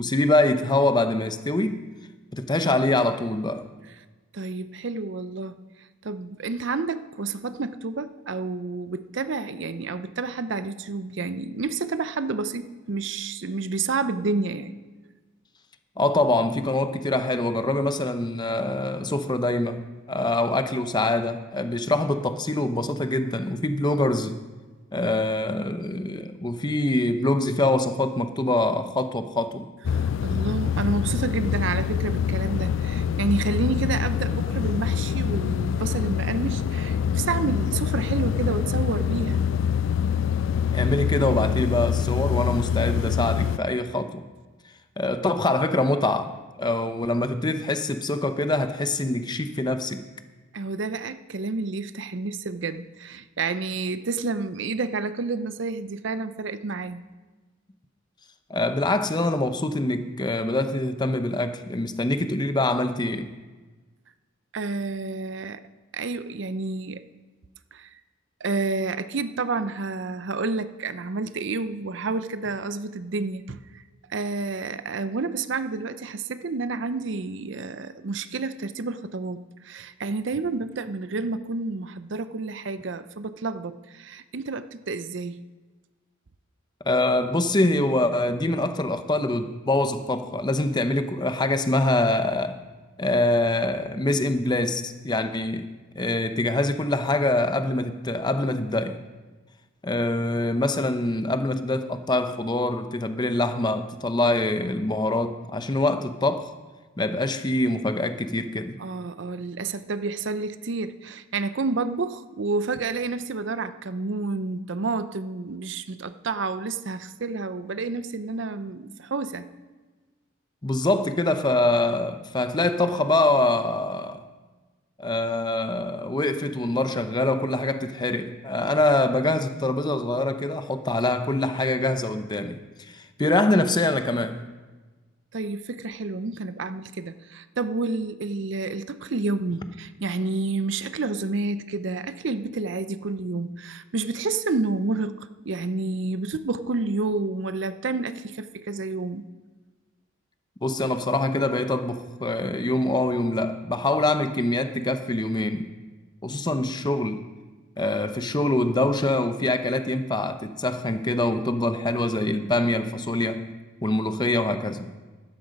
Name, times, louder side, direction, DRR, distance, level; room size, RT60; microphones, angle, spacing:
voice 1, 0.0-1.8 2.3-3.7 16.0-24.4 24.9-29.7 40.7-44.2 45.0-46.3 46.6-50.1 58.5-63.3 86.8-92.6 93.0-99.0 99.8-106.5 107.0-108.8 120.6-124.2 125.0-134.5 150.6-155.7 156.2-157.2 157.8-163.5 163.8-164.9, left 2 dB, 20° left, 10 dB, 0.7 m, -24 dB
voice 2, 4.3-5.6 6.0-14.8 29.9-39.4 50.5-57.0 64.5-65.6 65.9-67.1 67.7-67.9 68.4-73.8 74.1-85.4 108.8-119.5 135.3-149.3, right 3 dB, 65° right, 13 dB, 0.6 m, -29 dB
sound 1, 29.8-43.6, left 8 dB, 70° left, 0.3 m, -25 dB
13.0 x 12.0 x 5.2 m, 1.3 s
head